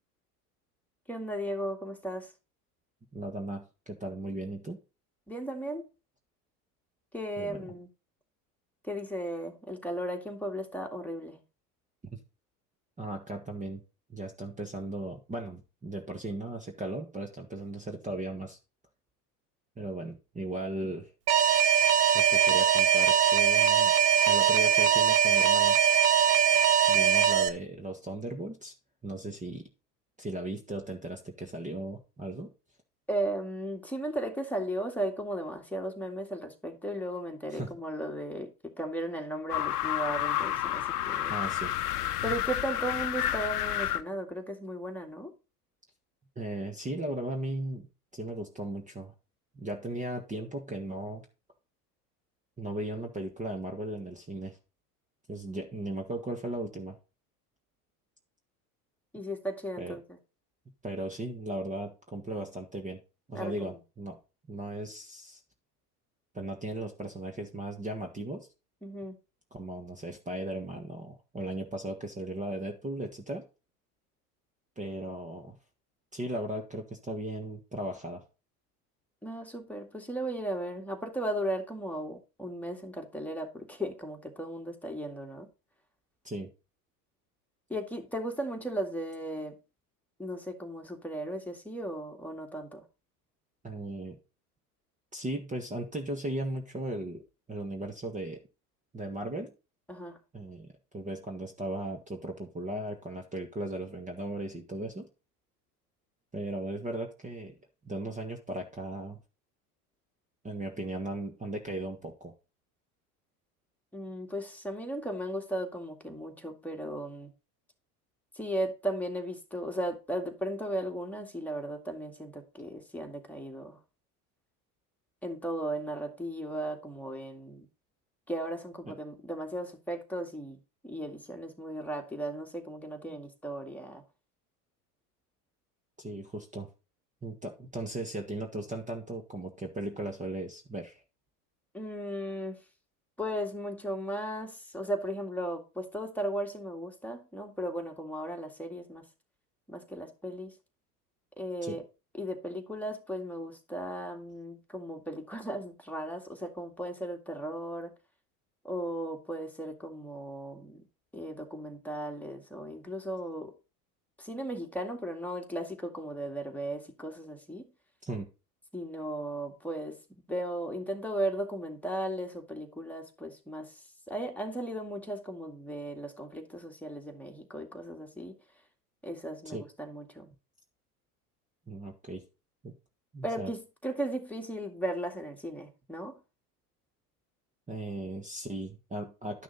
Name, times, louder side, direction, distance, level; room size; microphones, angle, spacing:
voice 1, 1.1-2.3 5.3-5.9 7.1-7.9 8.8-11.4 33.1-41.3 42.2-45.3 59.1-60.0 63.3-63.8 68.8-69.2 79.2-85.5 87.7-89.6 90.2-92.8 99.9-100.2 113.9-117.3 118.3-123.8 125.2-127.7 128.3-130.6 130.8-134.0 141.7-142.6 143.2-149.0 149.7-150.5 151.4-151.8 152.2-157.9 158.6-160.8 161.1-163.5 164.2-167.7 168.7-170.0 170.3-178.4 179.0-180.3 183.2-186.2, right 1 dB, 5° left, 2.0 m, -36 dB
voice 2, 3.1-4.8 7.4-7.7 12.1-12.2 13.0-13.8 14.1-18.6 19.8-21.1 22.1-23.9 24.3-25.8 26.9-28.7 29.0-29.7 30.2-32.5 37.5-37.7 41.3-41.7 46.3-47.9 48.1-49.1 49.5-51.2 52.6-54.6 55.3-57.0 59.8-60.0 60.8-63.0 63.3-64.2 64.5-65.4 66.3-68.5 69.5-73.4 74.8-75.6 76.1-78.2 86.2-86.5 93.6-94.2 95.1-97.2 97.5-98.4 98.9-99.5 100.3-105.1 106.3-107.5 107.8-109.2 110.4-112.3 128.9-129.0 133.1-133.2 136.0-136.7 137.2-140.9 151.6-151.8 168.0-168.3 179.4-179.7 181.7-182.2 182.6-182.7 183.1-183.5 187.7-189.4, right 1 dB, 15° right, 1.5 m, -37 dB
Alarm, 21.3-27.5, right 8 dB, 85° right, 1.0 m, -22 dB
sound 1, 39.5-44.0, left 12 dB, 80° left, 0.9 m, -30 dB
11.5 x 6.1 x 4.1 m
hypercardioid pair, 85°, 46 cm